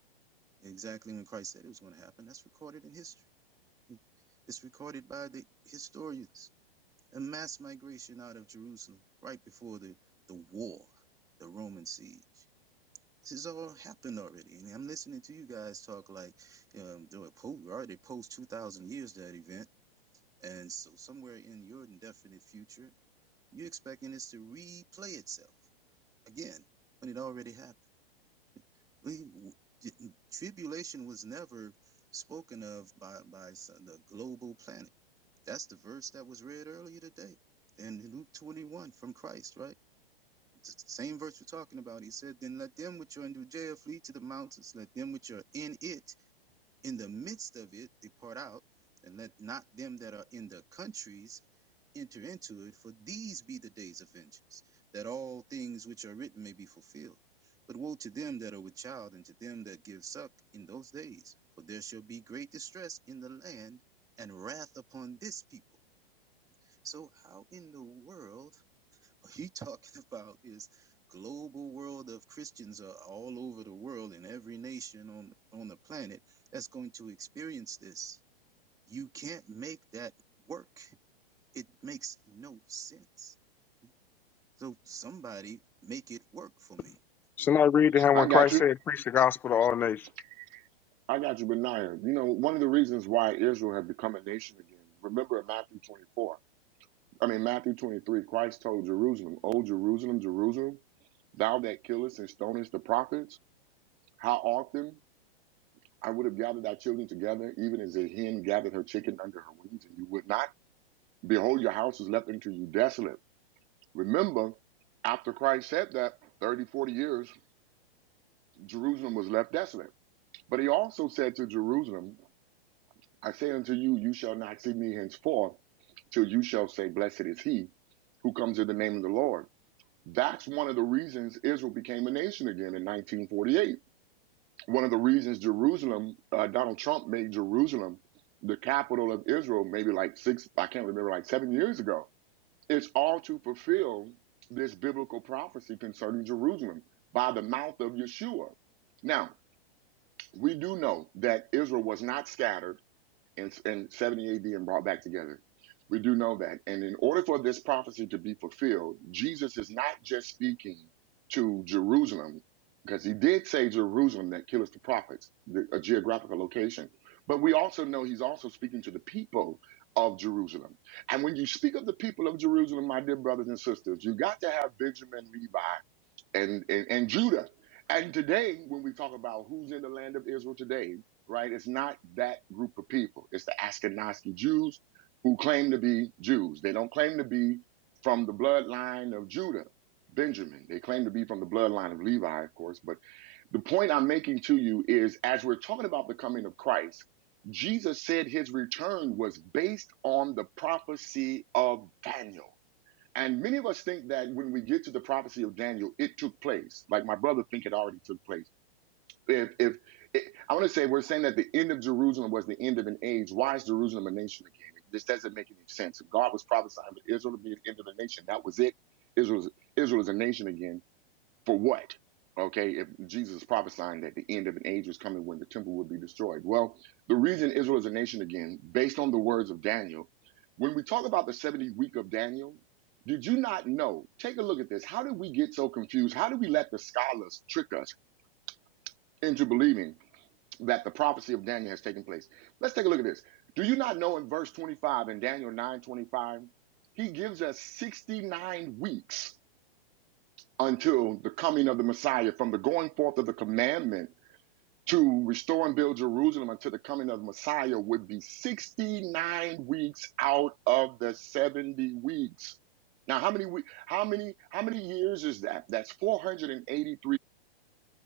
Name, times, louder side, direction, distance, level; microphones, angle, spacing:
voice 1, 0.6-3.2 3.9-4.0 4.5-6.5 7.1-10.0 10.3-11.0 11.4-12.4 13.2-19.7 20.4-22.9 23.5-25.5 26.3-26.6 27.0-27.7 29.0-29.5 29.8-31.7 32.1-34.9 35.4-37.4 37.8-39.8 40.6-46.1 46.8-48.6 49.0-51.4 51.9-57.2 57.4-63.8 64.2-65.6 66.6-68.6 69.0-78.2 78.9-80.1 80.5-81.0 81.5-83.3 83.8-83.9 84.6-87.0, right 6 dB, 10° right, 3.0 m, -44 dB
voice 2, 87.4-90.1, left 8 dB, 5° left, 0.4 m, -24 dB
voice 3, 88.0-88.6 90.4-90.6 91.1-94.6 95.0-96.4 97.2-100.8 101.4-103.4 104.2-105.0 106.0-110.5 111.2-113.2 113.9-114.5 115.0-116.1 116.4-117.4 118.6-119.9 120.5-122.2 123.2-125.6 126.1-127.7 128.2-129.5 130.1-133.8 134.7-138.0 138.4-142.1 142.7-144.2 144.5-146.8 147.1-148.5 149.0-149.3 150.3-152.8 153.4-155.4 155.9-160.9 161.3-162.4 162.8-165.2 165.5-175.8 176.3-181.0 181.3-184.8 185.2-187.6 188.0-189.7 190.1-197.0 197.4-202.5 203.1-208.4 209.3-218.7 219.2-219.5 219.8-220.8 221.5-221.9 222.4-230.1 230.6-232.6 233.1-237.9 239.2-240.0 240.6-243.2 243.6-246.5 247.0-249.3 250.6-254.1 254.9-262.6 263.1-267.2, right 21 dB, 30° right, 2.5 m, -31 dB
hypercardioid pair, 155°, 30 cm